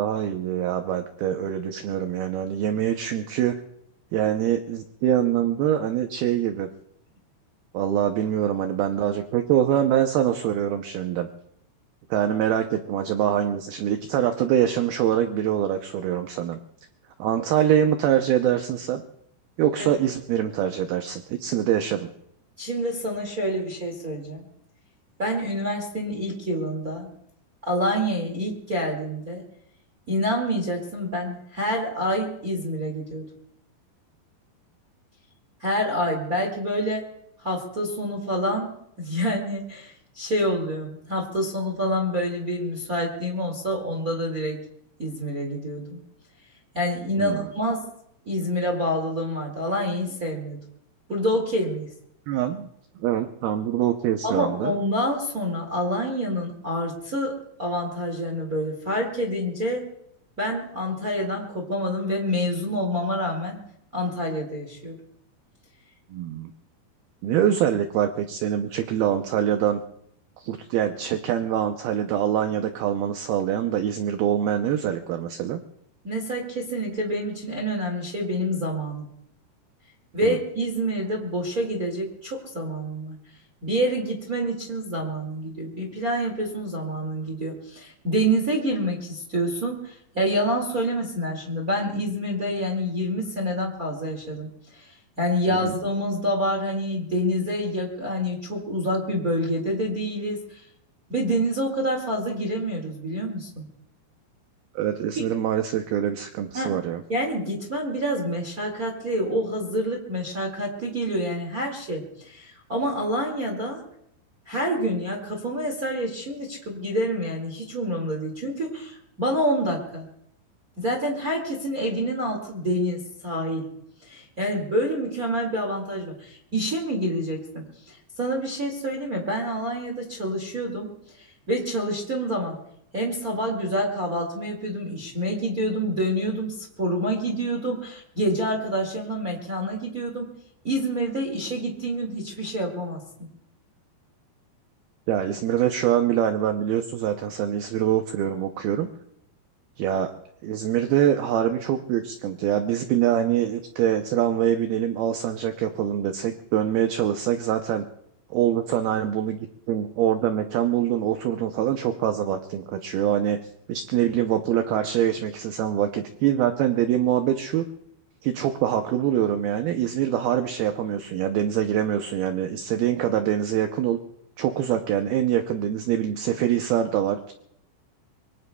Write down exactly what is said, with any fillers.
Daha iyi ya, ben de öyle düşünüyorum yani hani yemeği, çünkü yani bir anlamda hani şey gibi, vallahi bilmiyorum hani, ben daha çok. Peki o zaman ben sana soruyorum şimdi. Bir tane merak ettim, acaba hangisi? Şimdi iki tarafta da yaşamış olarak biri olarak soruyorum sana. Antalya'yı mı tercih edersin sen? Yoksa İzmir'i mi tercih edersin? İkisini de yaşadım. Şimdi sana şöyle bir şey söyleyeceğim. Ben üniversitenin ilk yılında Alanya'ya ilk geldiğimde inanmayacaksın, ben her ay İzmir'e gidiyordum. Her ay, belki böyle hafta sonu falan yani şey oluyor. Hafta sonu falan böyle bir müsaitliğim olsa onda da direkt İzmir'e gidiyordum. Yani Hmm. inanılmaz İzmir'e bağlılığım vardı. Alanya'yı sevmiyordum. Burada okey miyiz? Evet. Evet, tamam, burada okeyiz şu Ama anda. ondan sonra Alanya'nın artı avantajlarını böyle fark edince ben Antalya'dan kopamadım ve mezun olmama rağmen Antalya'da yaşıyorum. Hmm. Ne özellik var peki seni bu şekilde Antalya'dan kurt yani çeken ve Antalya'da, Alanya'da kalmanı sağlayan da İzmir'de olmayan ne özellik var mesela? Mesela kesinlikle benim için en önemli şey benim zamanım. Hmm. Ve İzmir'de boşa gidecek çok zamanın var. Bir yere gitmen için zamanın gidiyor. Bir plan yapıyorsun, zamanın gidiyor. Denize girmek istiyorsun. Ya yalan söylemesinler şimdi. Ben İzmir'de yani yirmi seneden fazla yaşadım. Yani Hı hı. yazlığımız da var, hani denize yak- hani çok uzak bir bölgede de değiliz. Ve denize o kadar fazla giremiyoruz, biliyor musun? Evet, İzmir'in maalesef ki öyle bir sıkıntısı Ha, var ya. yani gitmem biraz meşakkatli, o hazırlık meşakkatli geliyor yani her şey. Ama Alanya'da her gün ya kafama eser ya şimdi çıkıp giderim yani hiç umurumda değil. Çünkü bana on dakika. Zaten herkesin evinin altı deniz, sahil. Yani böyle mükemmel bir avantaj var. İşe mi gideceksin? Sana bir şey söyleyeyim mi? Ben Alanya'da çalışıyordum ve çalıştığım zaman hem sabah güzel kahvaltımı yapıyordum, işime gidiyordum, dönüyordum, sporuma gidiyordum, gece arkadaşlarımla mekana gidiyordum. İzmir'de işe gittiğin gün hiçbir şey yapamazsın. Ya İzmir'de şu an bile hani, ben biliyorsun zaten, sen İzmir'de oturuyorum, okuyorum. Ya İzmir'de harbi çok büyük sıkıntı ya. Biz bile hani işte tramvaya binelim, Alsancak yapalım desek, dönmeye çalışsak zaten oldu sana hani, bunu gittin orada mekan buldun oturdun falan, çok fazla vaktin kaçıyor. Hani işte ne bileyim, vapurla karşıya geçmek istesen vakit değil. Zaten dediğim muhabbet şu, ki çok da haklı buluyorum yani. İzmir'de harbi şey yapamıyorsun ya, denize giremiyorsun yani. İstediğin kadar denize yakın ol. Çok uzak yani, en yakın deniz ne bileyim Seferihisar'da var.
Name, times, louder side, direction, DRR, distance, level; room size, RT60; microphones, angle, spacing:
voice 1, 0.0-3.5 4.1-6.7 7.7-11.3 12.1-16.6 17.2-19.0 19.6-22.1 47.2-47.5 52.3-52.7 53.0-54.7 66.1-66.5 67.2-69.8 70.4-75.6 80.2-80.4 95.6-95.7 104.8-107.0 145.1-148.9 149.8-150.1 150.4-157.9 158.3-163.4 163.7-167.6 168.2-174.0 174.4-177.3, right 10 dB, 85° right, 6 dB, 2.1 m, -24 dB
voice 2, 22.6-24.5 25.2-27.1 27.6-29.4 30.1-33.2 35.6-37.0 37.4-44.6 45.0-46.0 46.7-47.8 48.2-50.6 51.1-51.9 54.2-59.8 60.4-63.6 63.9-64.9 76.0-79.1 80.1-83.1 83.6-94.9 95.2-100.6 101.1-103.6 105.2-105.4 106.5-106.8 107.1-113.8 114.4-120.1 120.8-123.7 124.0-132.6 132.9-140.3 140.6-143.3, equal, 45° right, 1 dB, 1.1 m, -27 dB
24.5 x 24.0 x 2.3 m, 0.75 s
omnidirectional pair, 5.2 m